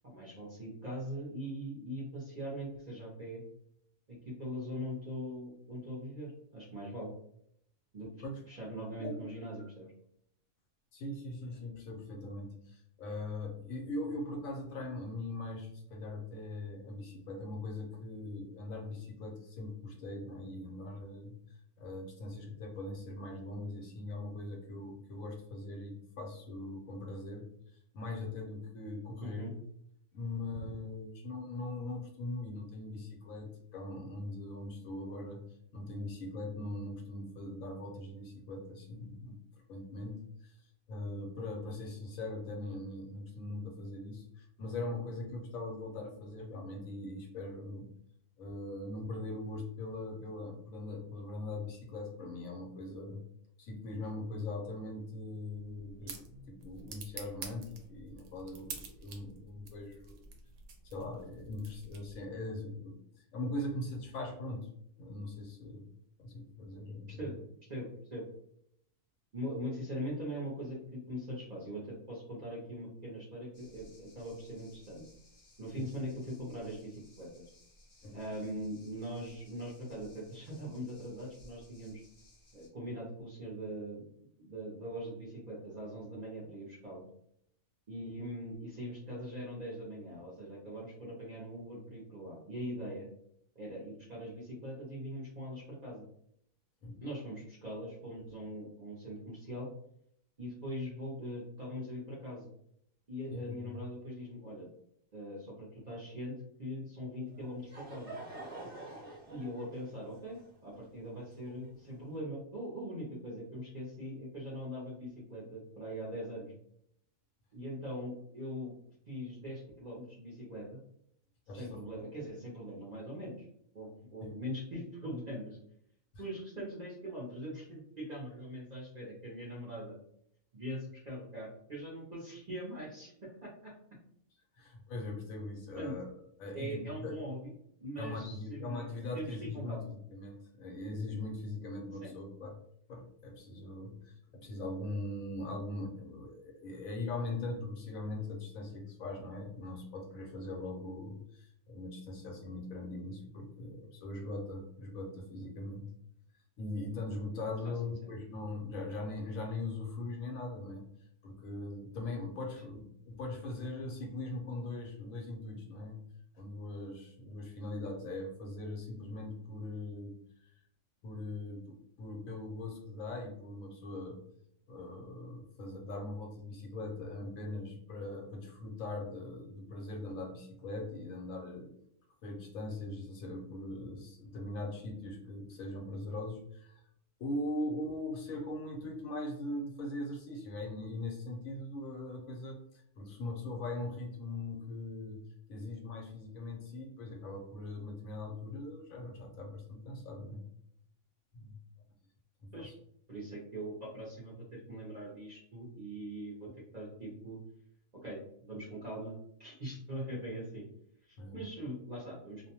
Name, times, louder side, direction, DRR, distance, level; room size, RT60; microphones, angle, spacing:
voice 1, 0.0-3.4 4.1-7.1 7.9-8.1 8.5-9.9 29.2-29.5 67.1-67.4 67.7-68.2 69.3-75.0 75.6-77.4 78.1-82.0 82.5-84.1 84.4-87.1 87.9-93.1 93.5-96.1 97.0-99.7 100.4-102.5 103.1-104.7 105.1-108.2 109.3-116.5 117.5-118.7 119.1-120.8 121.6-123.4 123.7-125.6 126.2-130.0 130.5-133.7 135.8-135.9 136.5-137.4 137.8-138.8 139.1-139.9 142.0-142.1 157.6-157.7 158.0-158.2 202.5-202.7 203.1-207.4 208.0-210.7 211.0-212.5, equal, 45° right, -5 dB, 0.6 m, -42 dB
voice 2, 10.9-27.6 27.9-29.5 30.1-35.4 35.7-39.4 39.7-40.6 40.9-47.9 48.4-53.2 53.6-56.2 56.5-60.2 60.8-63.0 63.3-65.9 66.2-67.4 75.8-75.9 78.0-78.2 96.8-97.0 103.3-103.7 121.5-121.9 124.2-124.4 126.1-126.2 134.6-136.0 136.4-137.2 138.0-142.6 142.9-155.9 156.6-160.9 161.2-166.1 166.3-170.6 171.0-174.2 174.7-181.7 182.2-186.8 187.2-195.2 195.5-200.5 201.3-201.5 202.4-202.7 211.2-211.5, left 2 dB, 85° left, 1 dB, 1.1 m, -41 dB
sound 1, 55.4-62.4, right 4 dB, 70° right, 0.9 m, -49 dB
sound 2, 73.5-82.7, left 1 dB, 50° left, 0.6 m, -62 dB
Laughter / Crowd, 107.3-112.0, right 2 dB, 25° right, 1.1 m, -48 dB
2.5 x 2.1 x 2.8 m, 0.71 s
omnidirectional pair, 1.4 m